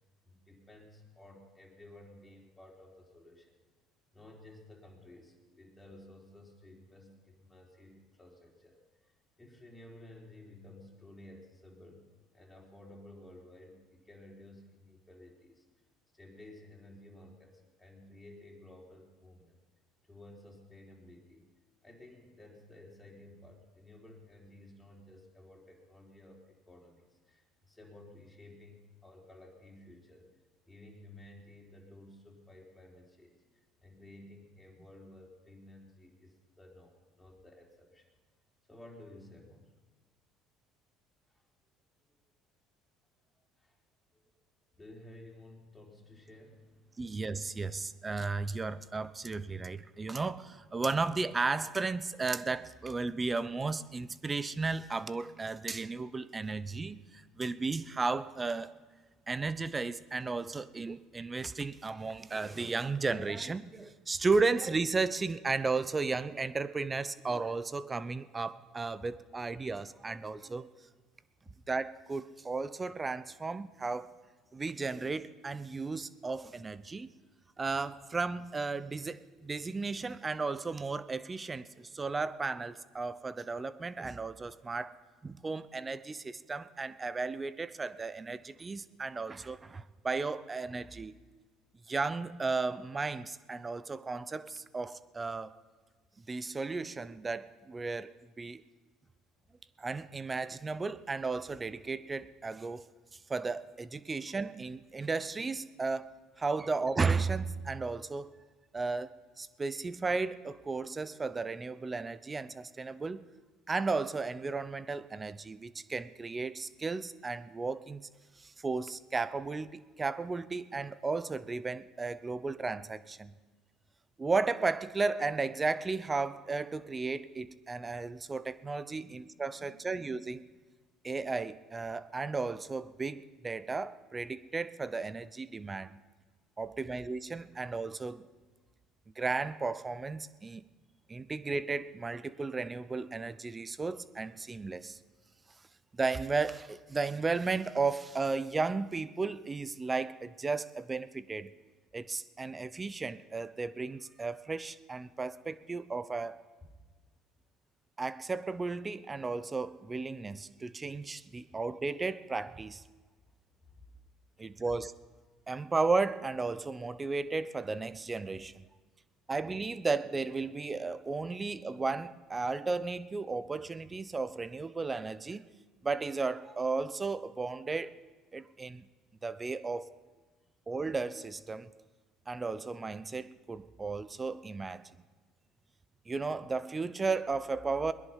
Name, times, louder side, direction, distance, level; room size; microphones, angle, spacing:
voice 1, 0.2-3.6 4.1-15.7 16.1-19.6 20.0-21.5 21.8-30.2 30.7-33.4 33.8-38.1 38.7-39.7 41.3-41.4 43.4-43.8 44.1-44.3 44.8-46.8 59.2-59.3 106.6-106.7 129.0-129.2 129.6-130.0 156.7-156.8 163.2-163.3 163.6-163.9 164.4-164.8, left 1 dB, 15° left, 4.1 m, -54 dB
voice 2, 47.0-58.8 59.3-70.7 71.7-74.1 74.5-77.1 77.6-84.9 85.2-91.1 91.9-95.5 96.3-98.1 98.4-98.6 99.8-102.8 103.3-108.3 108.7-109.1 109.4-113.2 113.7-118.0 118.4-123.3 124.2-130.4 131.0-136.0 136.6-138.2 139.2-140.6 141.1-145.0 145.9-151.5 151.9-156.4 158.0-162.8 164.4-164.9 165.5-168.6 169.3-175.4 175.8-178.0 178.3-178.9 179.2-179.9 180.7-181.7 182.3-184.8 186.1-187.9, right 4 dB, 25° right, 0.8 m, -34 dB
20.5 x 10.5 x 5.7 m
hypercardioid pair, 75°, 0 cm